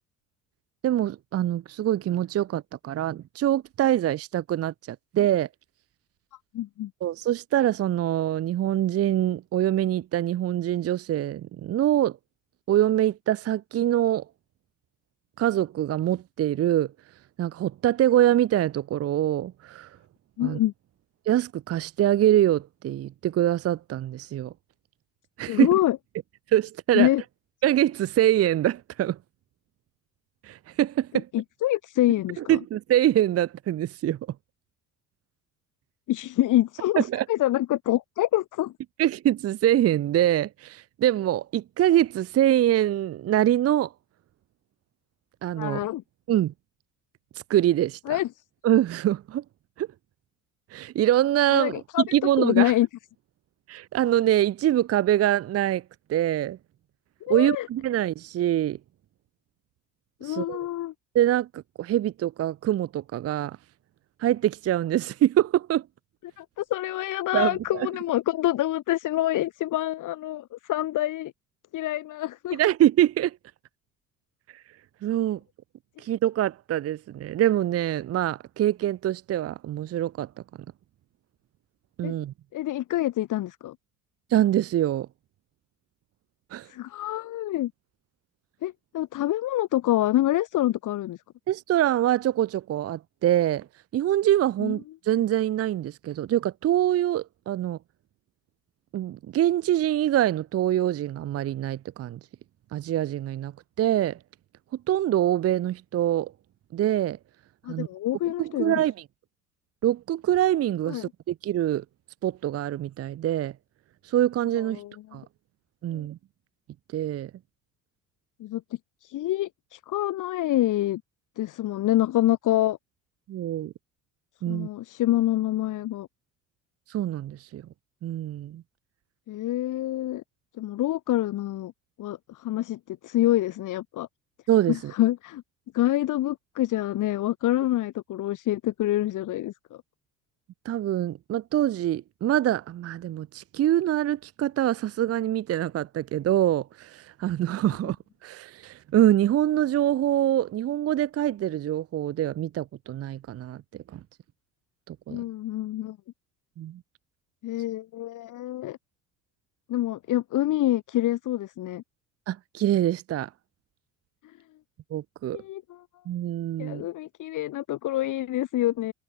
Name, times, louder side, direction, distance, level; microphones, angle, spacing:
voice 1, 0.8-5.5 7.0-12.2 12.7-14.2 15.4-16.9 17.4-19.9 20.4-20.6 21.3-24.5 25.4-25.7 26.5-27.1 27.6-29.2 30.4-31.3 32.4-34.2 37.0-37.2 39.0-43.9 45.4-45.8 46.3-46.5 47.5-48.0 48.6-49.4 49.8-49.9 50.7-51.8 52.1-52.7 53.7-55.8 56.1-56.6 57.3-58.8 60.2-60.7 61.1-63.6 64.2-65.9 67.3-67.9 72.5-73.4 75.0-75.4 76.0-80.3 82.0-82.3 84.3-85.1 86.5-86.7 91.5-93.7 93.9-97.8 98.9-102.2 102.7-103.5 103.8-104.2 104.9-106.3 106.7-107.2 107.7-107.9 108.4-108.9 109.8-111.8 112.2-113.5 114.0-114.8 115.1-115.2 115.8-116.2 116.9-117.3 123.3-123.7 124.4-124.7 126.9-127.6 128.0-128.6 134.5-134.9 140.6-148.0 148.2-153.6 153.9-154.0 154.9-155.2 156.6-156.8 162.3-163.3 164.9-165.4 166.1-166.9, right 12 dB, 40° right, 0.7 m, -24 dB
voice 2, 6.5-6.9 20.4-20.7 25.5-26.0 26.9-27.2 31.3-32.6 36.1-38.7 45.6-46.0 48.1-48.3 51.5-52.0 52.4-52.9 57.2-57.7 60.2-60.9 66.4-71.3 71.7-72.6 82.0-82.1 82.5-83.7 86.6-87.7 88.6-91.2 94.6-94.8 107.6-108.8 110.9-111.1 114.7-115.2 115.9-116.1 118.4-118.6 119.0-121.0 121.4-122.8 124.5-126.1 129.3-130.2 130.6-131.7 132.0-134.1 134.7-135.4 135.7-139.8 155.1-156.0 157.4-158.8 159.7-161.8 165.3-165.8 166.6-168.9, left 14 dB, 55° left, 1.6 m, -26 dB
hypercardioid pair, 60°, 36 cm